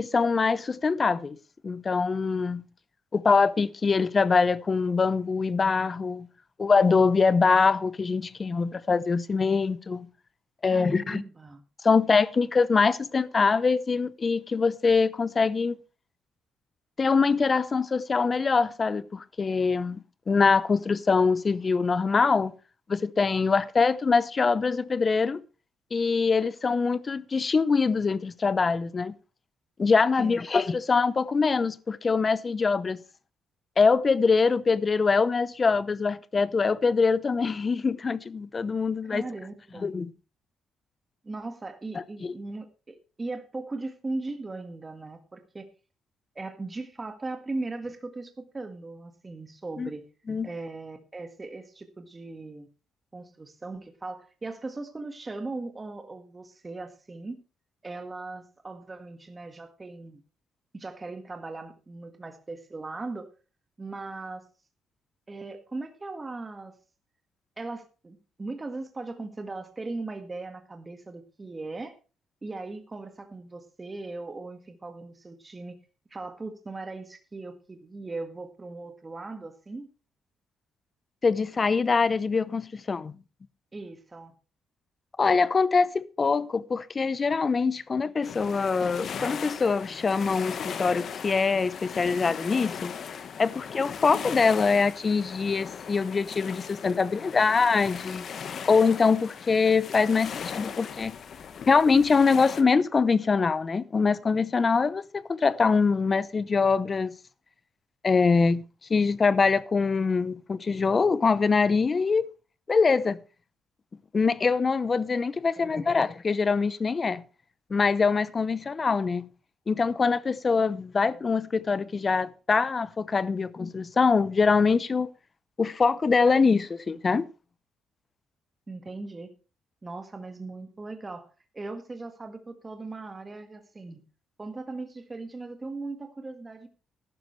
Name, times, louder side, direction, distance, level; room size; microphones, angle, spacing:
voice 1, 0.0-1.4 1.6-2.6 3.1-6.3 6.6-10.1 10.6-11.2 11.8-15.8 17.0-22.5 22.9-25.4 25.9-29.2 29.8-33.0 33.8-39.2 39.8-40.1 42.2-42.3 49.8-49.9 50.3-50.5 81.2-83.1 85.2-92.9 93.4-98.2 98.7-101.1 101.7-107.1 108.0-108.6 108.9-112.3 112.7-113.2 114.1-117.2 117.7-119.2 119.7-125.1 125.6-127.3, left 4 dB, 35° left, 0.8 m, -24 dB
voice 2, 10.6-11.6 30.2-30.4 39.1-40.0 41.2-45.7 46.3-50.0 50.4-52.7 53.1-57.4 57.8-60.2 60.7-63.3 63.8-64.4 65.3-66.8 67.6-72.0 72.4-75.8 76.1-79.9 83.7-84.3 115.6-115.9 128.7-129.3 129.8-131.3 131.5-134.0 134.4-136.7, right 3 dB, 25° right, 1.7 m, -38 dB
sound 1, 88.2-102.6, left 7 dB, 55° left, 1.3 m, -38 dB
14.5 x 12.0 x 3.2 m
cardioid pair, 95°, 0 cm